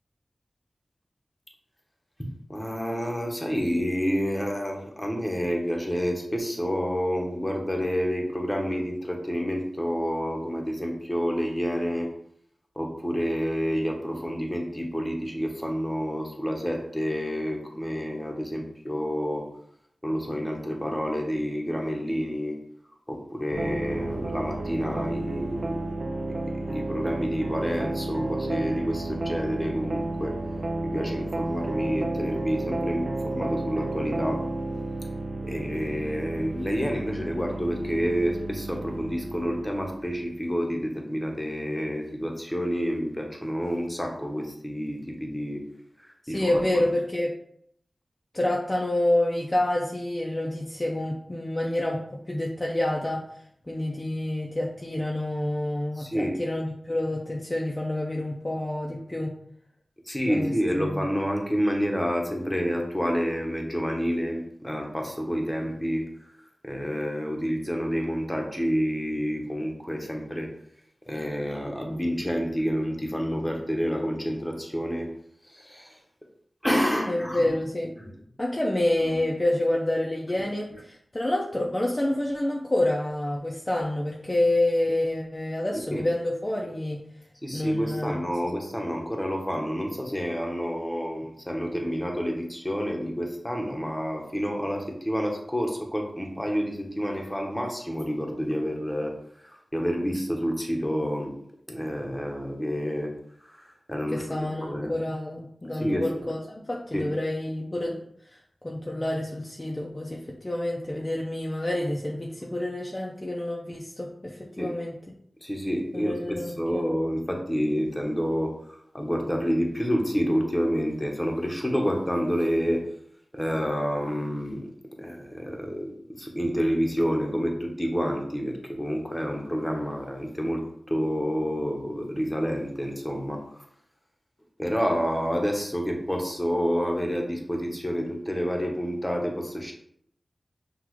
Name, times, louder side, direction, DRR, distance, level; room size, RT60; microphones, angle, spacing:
voice 1, 2.2-12.1 12.8-19.5 20.0-22.6 23.1-25.9 26.5-30.4 30.8-34.4 35.4-45.6 46.3-46.8 56.0-56.4 60.1-66.0 66.6-70.5 71.1-75.1 75.5-75.9 76.6-77.5 78.0-78.1 79.0-79.1 85.9-86.0 87.4-99.1 99.7-101.3 101.7-103.1 103.6-104.2 104.6-104.9 105.8-106.3 106.9-107.1 114.6-114.7 115.4-122.8 123.3-124.7 125.0-125.9 126.2-133.5 134.6-139.7, equal, 10° left, 1 dB, 0.9 m, -29 dB
sound 1, 23.5-40.3, right 2 dB, 60° right, 0.5 m, -32 dB
voice 2, 46.2-47.3 48.3-53.2 53.7-59.3 60.3-61.1 77.1-77.9 78.4-87.0 87.5-88.3 102.1-102.2 104.1-108.0 108.3-108.4 108.6-115.0 115.9-116.9, left 1 dB, 25° left, -2 dB, 0.6 m, -28 dB
5.9 x 2.4 x 3.1 m, 0.68 s
wide cardioid pair, 60°, 0 cm